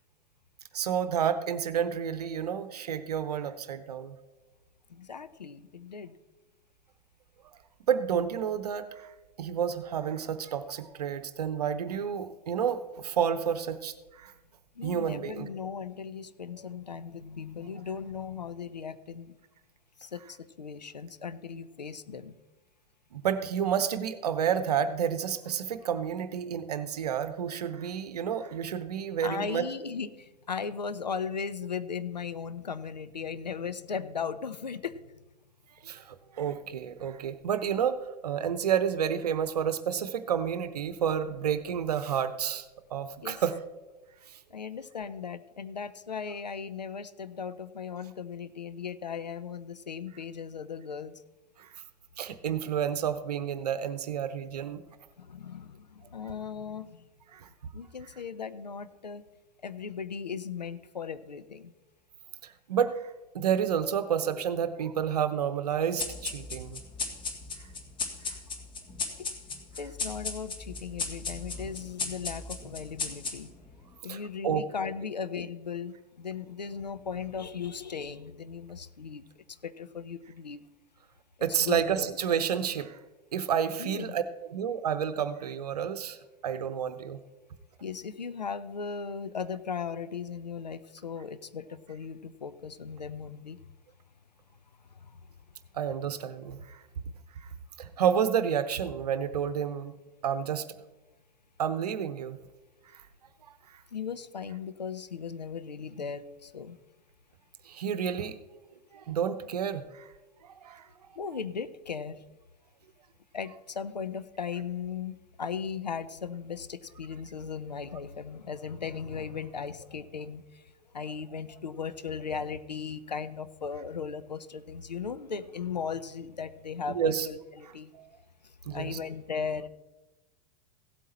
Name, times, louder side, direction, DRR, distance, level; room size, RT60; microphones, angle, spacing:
voice 1, 0.7-4.2 7.9-9.1 9.4-14.3 14.8-15.5 23.1-29.7 35.8-42.7 42.9-43.6 51.6-51.7 52.2-54.8 57.3-57.5 62.4-63.0 63.3-66.8 74.1-74.6 81.4-83.0 83.3-84.2 84.5-87.2 95.7-96.8 97.4-97.5 97.8-99.9 100.2-100.7 101.6-102.4 102.9-103.0 107.7-108.4 108.9-110.1 110.6-110.9 126.9-127.3 127.9-128.2 128.7-129.0, right 8 dB, 70° right, 12 dB, 0.8 m, -30 dB
voice 2, 4.9-6.2 14.8-19.3 20.0-22.3 29.2-35.1 43.2-43.4 44.5-51.2 55.2-57.1 57.7-59.2 59.6-61.7 69.2-69.3 69.8-73.5 74.0-79.2 79.6-80.6 81.5-82.1 83.8-84.2 87.8-93.6 94.9-95.2 103.9-106.8 111.2-112.2 113.3-120.6 120.9-127.9 128.4-129.7, left 6 dB, 85° left, 14 dB, 0.7 m, -37 dB
sound 1, 66.0-73.7, left 4 dB, 25° left, 1.7 m, -36 dB
16.0 x 8.4 x 4.2 m, 1.1 s
figure-of-eight pair, 90°, 21 cm